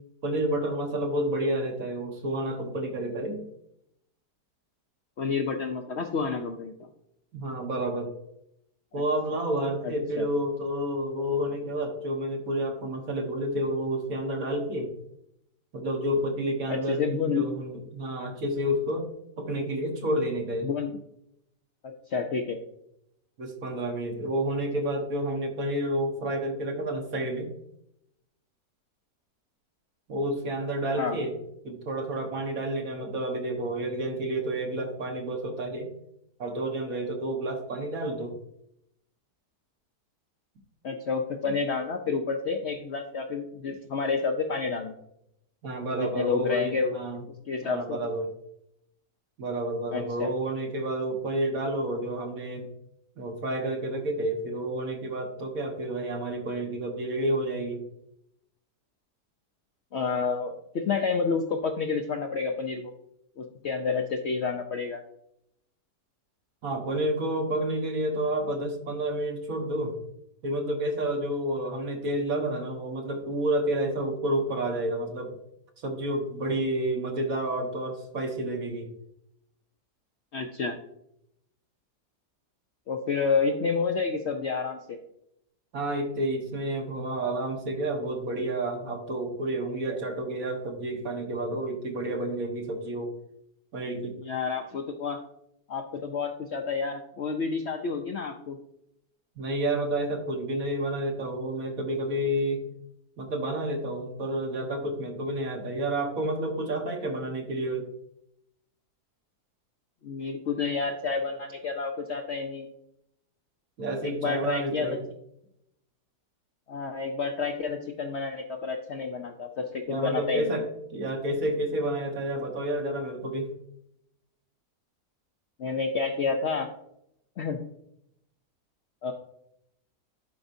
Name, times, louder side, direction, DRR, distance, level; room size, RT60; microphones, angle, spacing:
voice 1, 0.2-3.4 7.3-8.1 8.9-14.9 15.7-19.1 19.4-20.7 23.4-27.5 30.1-31.3 31.6-35.9 36.4-38.4 45.6-47.2 47.6-48.3 49.4-52.7 53.2-57.8 66.6-69.9 70.4-75.3 75.8-78.9 85.7-93.1 93.7-94.2 99.4-102.6 103.2-107.9 113.8-115.0 119.9-120.6 120.9-123.5, right 1 dB, 60° right, 3 dB, 1.6 m, -30 dB
voice 2, 5.2-6.7 8.9-9.0 9.8-10.2 16.7-17.4 20.6-20.9 21.8-22.6 31.0-31.2 40.8-45.0 46.0-46.9 47.5-48.0 49.9-50.3 59.9-62.9 63.4-65.0 80.3-80.8 82.9-85.0 94.2-95.2 95.7-98.6 110.0-112.7 114.0-114.9 116.7-120.6 125.6-126.7 127.4-127.6 129.0-129.1, left 5 dB, 60° left, 4 dB, 0.7 m, -29 dB
11.5 x 5.1 x 2.6 m, 0.77 s
omnidirectional pair, 1.7 m